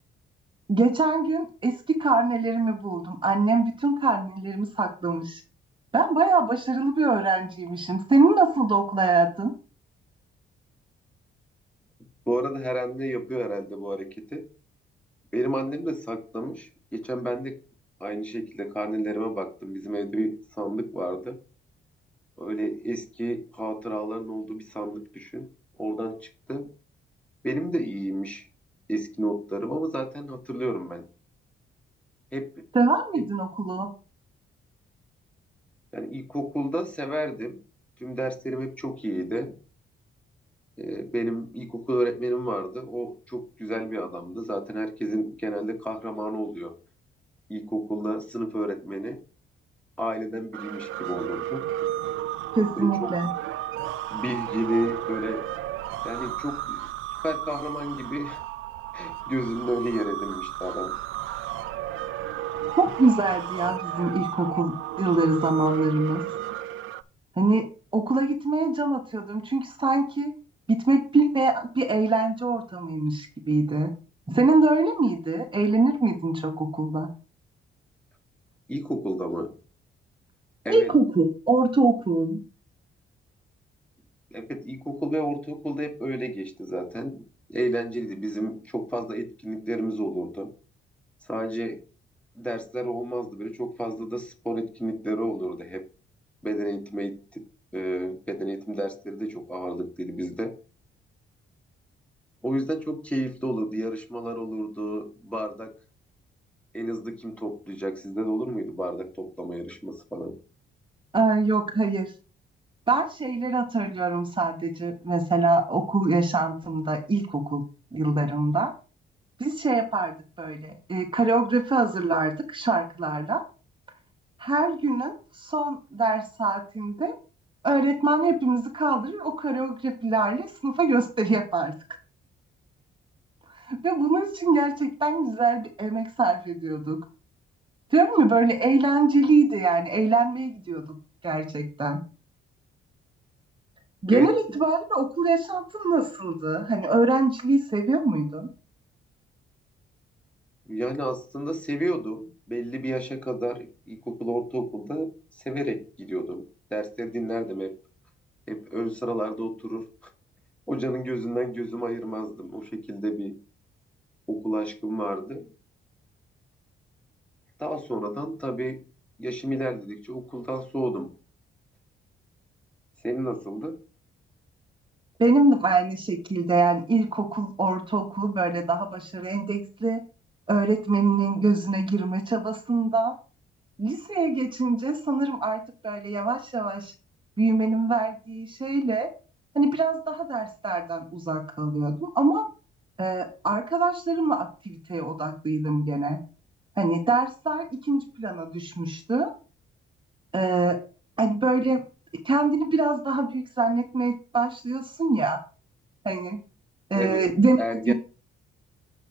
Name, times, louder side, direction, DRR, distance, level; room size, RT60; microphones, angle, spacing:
voice 1, 0.7-5.4 5.9-9.5 32.7-33.9 52.5-53.3 62.8-66.2 67.4-70.3 70.7-73.9 74.3-77.1 80.7-82.4 111.1-112.1 112.9-117.6 117.9-118.7 119.4-123.4 124.4-127.1 127.6-131.7 133.6-137.0 137.9-140.8 141.2-142.0 144.0-148.5 175.2-180.0 180.5-183.2 183.8-186.9 187.4-189.1 189.5-192.4 193.0-196.2 196.8-199.3 200.3-200.8 201.2-201.8 202.2-205.4 206.0-206.4 206.9-207.6 207.9-208.0, right 3 dB, 25° right, 3 dB, 1.2 m, -24 dB
voice 2, 12.3-14.4 15.3-17.6 18.0-21.4 22.4-25.5 25.8-26.7 27.4-28.5 28.9-31.1 32.3-32.6 33.1-33.2 35.9-37.6 38.0-39.6 40.8-46.8 47.5-49.2 50.0-51.6 52.8-53.3 54.1-55.5 56.0-56.9 57.2-58.4 58.9-61.0 78.7-79.6 80.6-80.9 84.3-90.5 91.3-91.8 92.3-95.8 96.4-97.4 97.7-100.6 102.4-105.7 106.7-110.4 144.1-144.3 150.7-155.1 155.4-157.7 158.5-160.1 160.7-163.3 164.3-165.5 167.6-168.8 169.2-171.1 173.0-173.8 206.9-207.2 207.6-207.9, right 1 dB, 5° left, 5 dB, 1.7 m, -31 dB
sound 1, 50.5-67.0, right 14 dB, 85° right, 0.5 m, -33 dB
7.1 x 4.5 x 6.0 m, 0.35 s
cardioid pair, 90°, 20 cm